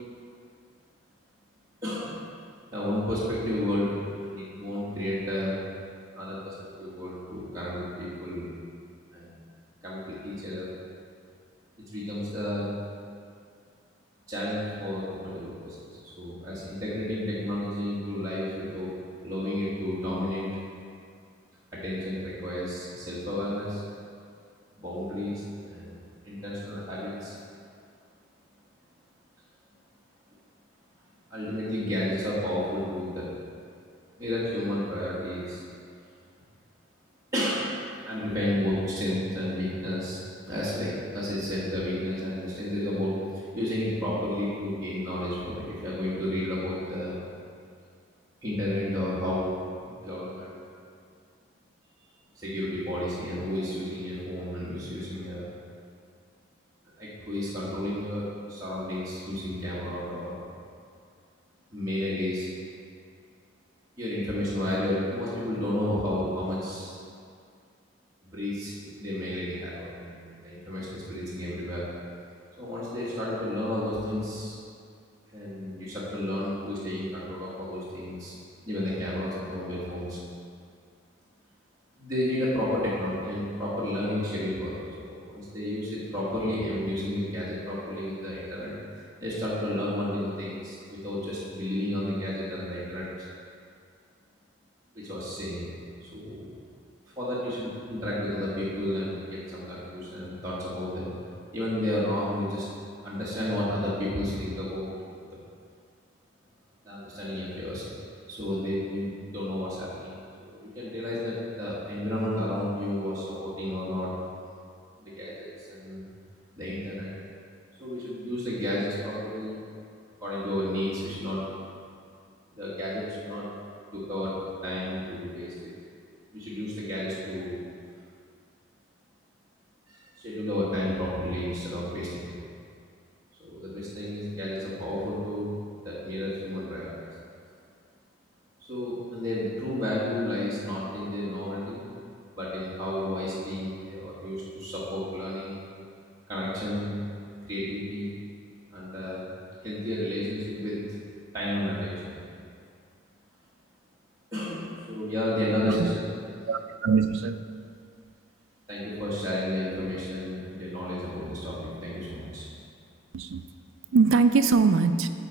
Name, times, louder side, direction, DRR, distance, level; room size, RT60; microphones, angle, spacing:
voice 1, 1.8-2.2 2.7-5.6 6.1-8.5 9.1-9.4 9.8-10.7 11.9-12.7 14.3-18.9 19.2-20.4 21.7-23.8 24.8-27.4 31.3-33.3 34.2-35.6 37.3-47.2 48.4-49.5 49.8-50.6 52.3-55.5 57.0-60.4 61.7-62.5 64.0-67.0 68.3-71.8 72.6-74.6 75.3-78.3 78.6-80.2 82.0-88.7 89.2-93.3 94.9-95.7 96.0-96.6 97.1-101.1 101.5-102.6 103.0-104.9 106.8-107.8 108.3-114.1 115.0-116.0 116.6-117.1 117.8-119.6 120.2-121.4 122.5-123.5 123.9-124.3 124.6-125.7 126.3-127.5 129.9-132.4 133.4-135.5 135.8-137.1 138.7-141.8 142.3-145.5 146.3-146.9 147.4-148.1 148.7-149.3 149.6-151.0 151.3-152.2 154.3-156.1 158.7-162.5, left 1 dB, 15° right, -10 dB, 1.4 m, -32 dB
voice 2, 156.5-157.4 163.1-163.4 163.9-165.1, right 4 dB, 75° right, 10 dB, 0.4 m, -22 dB
8.9 x 4.0 x 4.5 m, 2.3 s
head